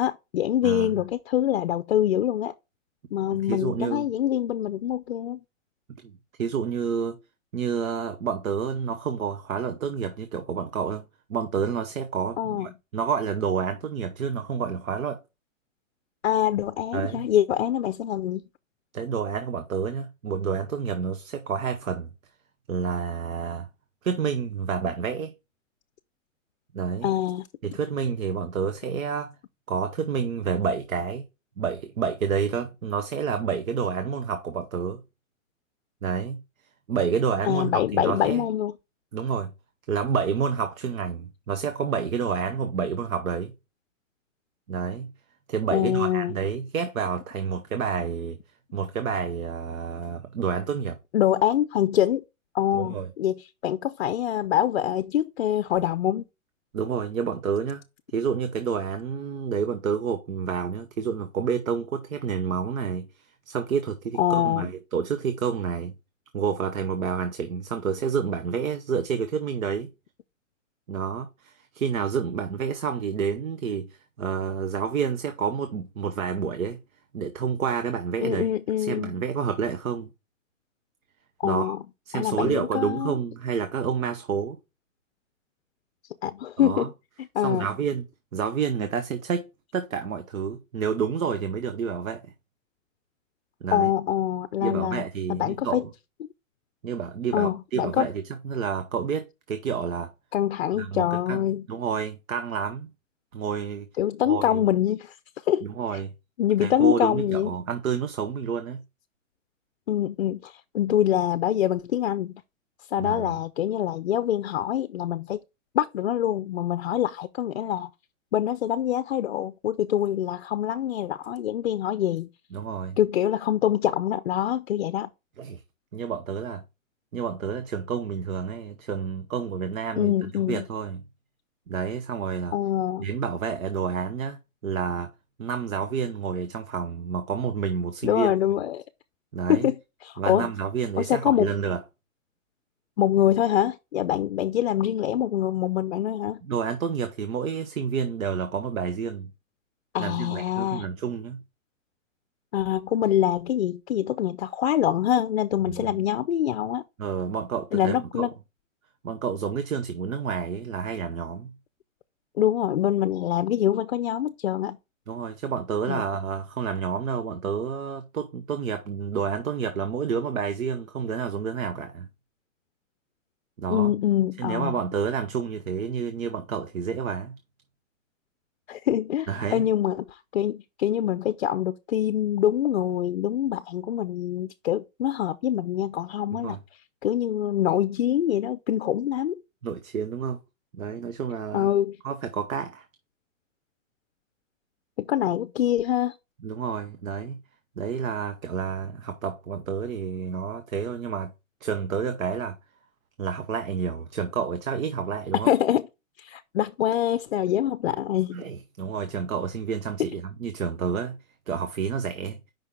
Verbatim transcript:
Á, giảng viên đồ À. các thứ là đầu tư dữ luôn á, mà Thí dụ mình cảm thấy như giảng viên bên mình cũng ô kê á. thí dụ như như, ơ, bọn tớ nó không có khóa luận tốt nghiệp như kiểu của bọn cậu đâu. Bọn tớ nó sẽ có Ờ. gọi nó gọi là đồ án tốt nghiệp chứ nó không gọi là khóa luận. À, đồ án hả? Đấy. Vậy đồ án đó bạn sẽ làm gì? Đấy, đồ án của bọn tớ nhá, một đồ án tốt nghiệp nó sẽ có hai phần là thuyết minh và bản vẽ. À. Đấy, thì thuyết minh thì bọn tớ sẽ có thuyết minh về bảy cái, bảy bảy cái đấy đó, nó sẽ là bảy cái đồ án môn học của bọn tớ. Đấy, bảy cái đồ À, án môn học bảy thì bảy nó bảy sẽ môn luôn? đúng rồi, là bảy môn học chuyên ngành, nó sẽ có bảy cái đồ án của bảy môn học đấy. Đấy, thì bảy cái đồ án Ồ. đấy ghép vào thành một cái bài một cái bài, ờ, đồ án tốt nghiệp. Đồ án hoàn chỉnh. Đúng Ồ, rồi. vậy bạn có phải, a, bảo vệ trước, ơ, hội đồng hông? Đúng rồi, như bọn tớ nhá, thí dụ như cái đồ án đấy bọn tớ gộp vào nhá, thí dụ là có bê tông, cốt thép, nền móng này, xong kỹ thuật thi thi công Ồ. này, tổ chức thi công này, gộp vào thành một bài hoàn chỉnh, xong tớ sẽ dựng bản vẽ dựa trên cái thuyết minh đấy. Đó, khi nào dựng bản vẽ xong thì đến thì, ờ, giáo viên sẽ có một một vài buổi ấy, để thông qua cái bản vẽ Ừm, ừm, đấy, xem ừm. bản vẽ có hợp lệ không. Đó, Ồ, à, xem là số bạn liệu cũng có đúng có không hay là các ông ma số. À. Đó, xong Ờ. giáo viên giáo viên người ta sẽ check tất cả mọi thứ, nếu đúng rồi thì mới được đi bảo vệ. Đấy, Ồ, ồ, đi là bảo là vệ là thì bạn như có phải cậu như bảo đi Ờ, bảo đi bạn bảo có vệ thì chắc là cậu biết cái kiểu là Căng thẳng, là một cái trời căng ơi! đúng rồi, căng lắm, ngồi Kiểu, tấn công ngồi mình như đúng rồi, như bị thầy tấn cô đúng như công vậy. kiểu ăn tươi nuốt sống mình luôn ấy. Ừm, ừm, bên tui là bảo vệ bằng tiếng Anh, sau đó là, Ừm. kiểu như là, giáo viên hỏi là mình phải bắt được nó luôn, mà mình hỏi lại có nghĩa là bên đó sẽ đánh giá thái độ của tụi tui là không lắng nghe rõ giảng viên hỏi gì, Đúng rồi. kiểu, kiểu là, không tôn trọng đó, đó, kiểu vậy đó. Như bọn tớ là như bọn tớ là trường công bình thường ấy, trường công của Việt Nam thì Ừm, toàn tiếng Việt ừm. thôi. Đấy, xong rồi là Ồ. đến bảo vệ đồ án nhá, là năm giáo viên ngồi ở trong phòng mà có một mình một sinh Đúng viên rồi, đúng thôi. rồi. Đấy, và Ủa, năm giáo viên ủa, đấy sao sẽ có hỏi một lần lượt. một người thôi hả? Và bạn bạn chỉ làm riêng lẻ một người một mình bạn thôi hả? Đồ án tốt nghiệp thì mỗi sinh viên đều là có một bài riêng, làm riêng lẻ thôi không À. làm chung nhá. À, của mình là cái gì cái gì tốt nghiệp ta? Khóa luận ha, nên tụi mình sẽ làm Ừm. nhóm với nhau á, Ờ, bọn cậu tớ là thấy nó bọn nó cậu bọn cậu giống cái chương trình của nước ngoài ấy là hay làm nhóm. Đúng rồi, bên mình làm cái gì cũng phải có nhóm hết trơn á. Đúng rồi, chứ bọn tớ Ừm. là không làm nhóm đâu, bọn tớ tốt tốt nghiệp đồ án tốt nghiệp là mỗi đứa một bài riêng, không đứa nào giống đứa nào cả. Đó, Ừm, ừm, chứ nếu mà ờ. bọn tớ làm chung như thế, như như bọn cậu thì dễ quá. Ê, Đấy. nhưng mà, kiểu kiểu như, mình phải chọn được team đúng người, đúng bạn của mình, kiểu, nó hợp với mình nha, còn hông Đúng á là, rồi. kiểu như, nội chiến vậy đó, kinh khủng lắm. Nội chiến, đúng không? Đấy, nói chung là Ừ. có phải có cạ. Phải có này có kia ha. Đúng rồi, đấy, đấy là, kiểu là, học tập của bọn tớ thì nó thế thôi, nhưng mà trường tớ được cái là là học lại nhiều, trường cậu thì chắc ít học lại, đúng không? Đắt quá, sao dám học lại. Đúng rồi, trường cậu sinh viên chăm chỉ lắm, như trường tớ ấy, kiểu, học phí nó rẻ.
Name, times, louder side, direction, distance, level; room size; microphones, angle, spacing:
voice 1, 0.0-2.5 3.1-5.4 12.4-12.7 16.2-18.4 27.0-27.5 37.4-38.8 45.7-46.4 51.1-52.2 52.5-56.2 64.2-64.7 78.2-79.1 81.4-81.8 82.1-83.1 86.2-86.9 87.3-87.7 93.7-95.0 95.3-95.9 96.2-96.3 97.3-98.1 100.3-101.7 104.0-105.2 105.4-105.6 106.4-107.5 109.9-112.4 112.9-115.4 115.7-117.9 118.3-122.3 123.0-125.1 130.0-130.7 132.5-133.1 138.0-138.8 139.5-139.8 140.0-140.5 141.0-141.6 143.0-146.4 149.9-150.9 152.5-156.8 157.7-158.3 162.4-164.8 165.9-166.0 173.7-174.8 178.7-186.6 187.0-189.4 191.5-192.0 195.0-196.1 205.4-205.8 206.2-208.4, left 11 dB, 55° left, 0.5 m, -25 dB
voice 2, 3.4-4.1 6.0-6.1 6.4-7.2 7.5-11.0 11.3-15.2 16.9-17.3 18.9-22.1 22.7-23.7 24.0-25.3 26.7-27.1 27.6-29.4 29.7-31.2 31.6-35.0 36.0-36.4 36.9-38.5 39.1-39.5 39.9-43.5 44.7-45.1 45.5-48.4 48.7-51.0 52.7-53.1 56.7-57.8 58.1-66.0 66.3-69.9 70.9-76.8 77.1-78.5 78.8-80.1 81.4-81.7 82.1-84.6 86.6-86.9 87.4-88.0 88.3-92.2 93.6-93.9 94.6-95.9 96.8-100.1 100.8-101.4 101.7-102.9 103.3-103.9 104.3-104.6 105.6-106.1 106.6-108.8 113.0-113.4 122.5-123.0 125.4-125.6 125.9-126.6 127.1-130.2 130.5-131.0 131.7-132.5 133.0-135.1 135.4-138.3 139.3-139.7 140.2-141.8 146.4-149.3 150.0-151.4 155.6-156.0 157.0-158.3 159.0-161.5 165.1-172.1 173.6-173.9 174.4-177.4 179.3-179.7 186.3-186.6 189.6-190.4 190.7-191.7 192.0-192.8 196.4-197.4 197.8-201.3 201.6-202.6 203.2-205.5 208.3-211.2 211.5-212.4, right 7 dB, 80° right, 0.9 m, -29 dB
5.3 x 3.6 x 5.5 m
hypercardioid pair, 160°, 40 cm